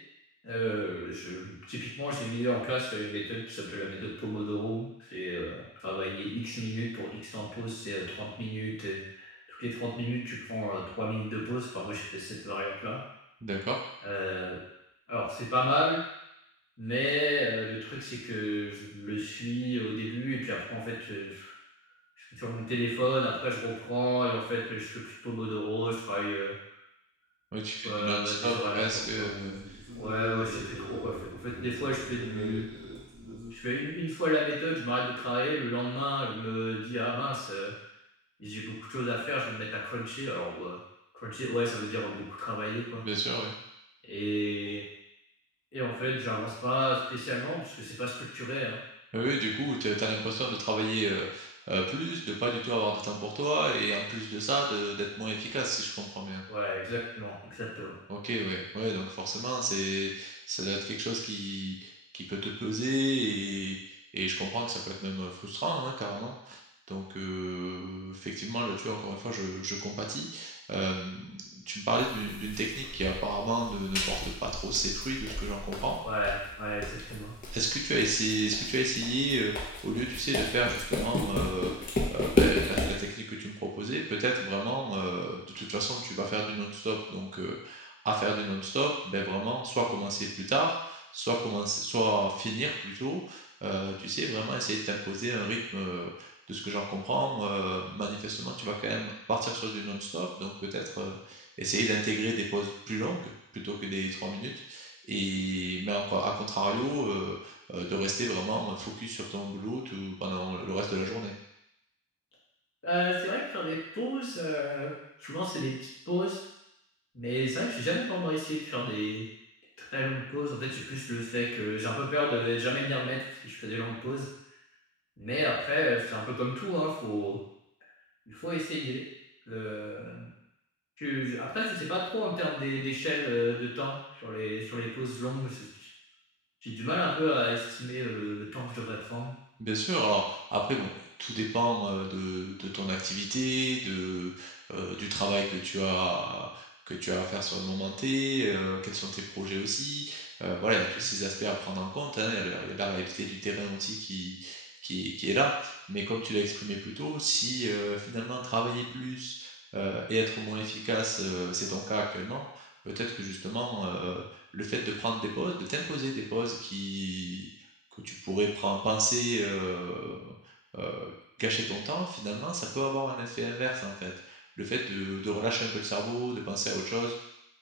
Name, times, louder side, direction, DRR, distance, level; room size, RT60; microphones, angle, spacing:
voice 1, 0.4-13.0 14.0-14.6 15.1-16.0 16.8-21.5 22.2-26.5 27.8-29.3 29.9-32.7 33.5-37.7 38.4-40.8 41.1-43.0 44.1-44.8 45.7-48.8 49.3-49.4 56.5-57.9 76.0-77.3 112.8-116.4 117.1-119.2 119.8-124.2 125.2-127.4 128.3-129.0 129.5-130.3 131.0-135.9 136.6-139.3, equal, 60° left, -7 dB, 1.5 m, -32 dB
voice 2, 13.4-13.8 27.5-29.8 43.0-43.5 49.1-56.4 58.1-66.6 66.9-76.0 77.5-111.3 139.6-167.5 168.0-171.1 171.4-177.2, right 1 dB, 35° right, 0 dB, 0.5 m, -32 dB
sound 1, 28.9-34.0, right 1 dB, 65° right, 0.9 m, -41 dB
sound 2, 72.0-83.1, left 2 dB, 40° left, 0.6 m, -33 dB
5.0 x 2.9 x 2.8 m, 0.78 s
head